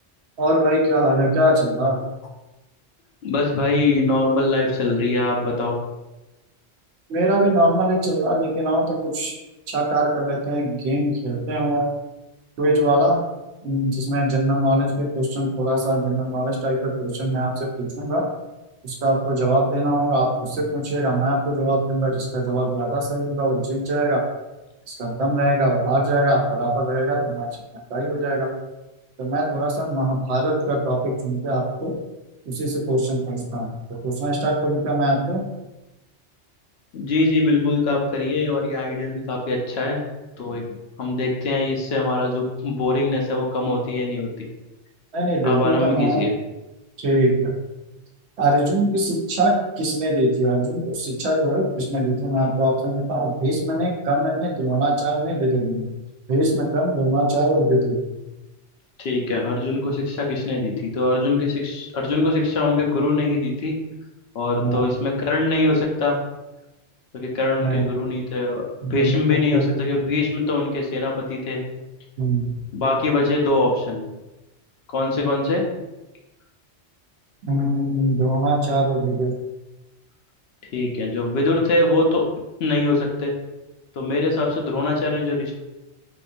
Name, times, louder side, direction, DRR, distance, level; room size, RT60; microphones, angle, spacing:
voice 1, 0.4-2.0 7.1-9.3 9.7-11.9 12.6-13.2 13.6-18.3 18.8-24.2 24.9-27.5 27.9-28.5 29.2-32.0 32.5-35.5 45.1-46.2 47.0-47.5 48.4-55.9 56.3-58.0 64.6-64.8 67.6-67.8 68.8-69.2 69.5-69.9 72.2-72.5 77.5-79.3, right 1 dB, 70° right, 0 dB, 0.9 m, -22 dB
voice 2, 3.2-5.8 36.9-40.0 40.4-40.6 41.0-44.5 45.4-46.3 59.0-63.7 64.3-66.2 67.1-68.6 68.9-71.6 72.7-74.0 74.9-75.6 80.7-82.2 82.6-83.3 83.9-85.5, left 2 dB, 65° left, 0 dB, 0.8 m, -22 dB
3.6 x 2.5 x 2.5 m, 1.0 s
omnidirectional pair, 1.2 m